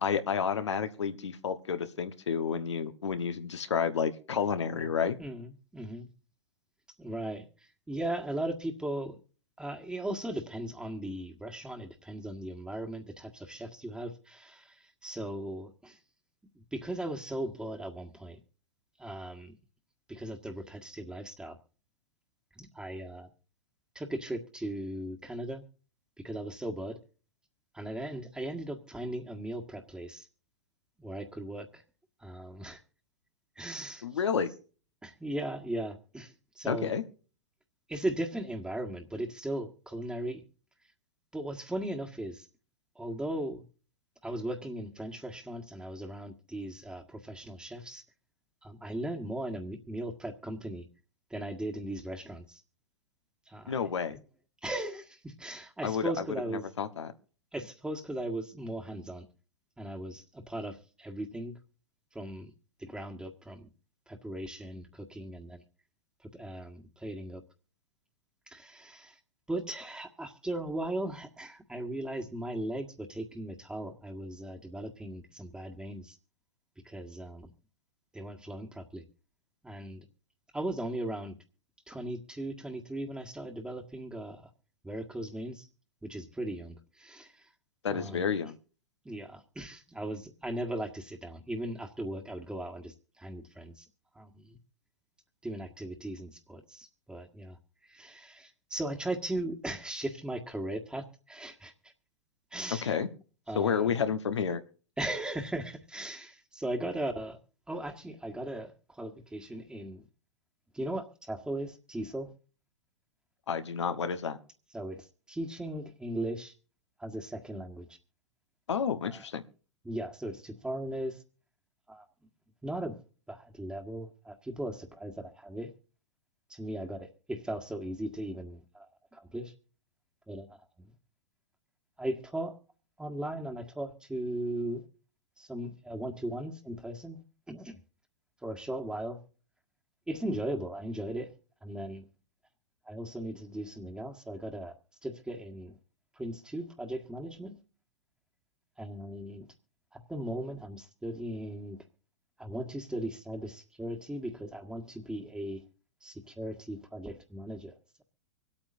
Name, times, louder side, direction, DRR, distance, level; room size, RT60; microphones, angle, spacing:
voice 1, 0.0-5.2 34.0-34.5 36.7-37.0 53.7-54.2 55.8-56.2 56.8-57.1 87.8-88.6 102.8-103.1 103.5-104.6 113.5-114.4 118.7-119.4, left 7 dB, 80° left, 8 dB, 1.2 m, -30 dB
voice 2, 5.2-6.1 7.0-9.2 9.6-16.0 16.5-18.4 19.0-19.5 20.1-21.6 22.5-23.3 23.9-25.6 26.2-27.0 27.7-30.3 31.0-31.8 32.2-32.8 33.5-34.0 35.0-36.9 37.9-40.4 41.3-42.5 42.9-43.6 44.2-48.0 48.6-50.9 51.3-52.6 53.5-53.8 54.6-56.7 57.5-59.2 59.8-61.5 62.1-62.5 62.8-63.7 64.1-65.6 66.3-67.4 68.5-69.2 69.5-76.2 76.8-77.5 78.1-79.0 79.6-80.0 80.5-81.3 81.9-84.5 84.8-85.7 86.0-87.5 87.9-88.3 89.0-93.9 94.1-94.6 95.4-101.7 102.5-103.0 103.5-104.0 105.0-107.4 107.7-110.0 110.7-112.3 114.7-116.5 117.0-118.0 119.0-119.2 119.8-121.2 121.9-122.0 122.6-123.0 123.3-125.7 126.5-129.5 130.3-130.9 132.0-132.6 133.0-134.8 135.4-137.2 137.5-137.8 138.4-139.2 140.1-141.3 141.6-142.0 142.8-144.7 145.0-145.8 146.2-147.6 148.8-149.5 149.9-151.8 152.4-155.6 156.0-158.0, right 1 dB, 5° right, 4 dB, 1.6 m, -38 dB
25.0 x 8.7 x 2.6 m, 0.38 s
hypercardioid pair, 110°, 15 cm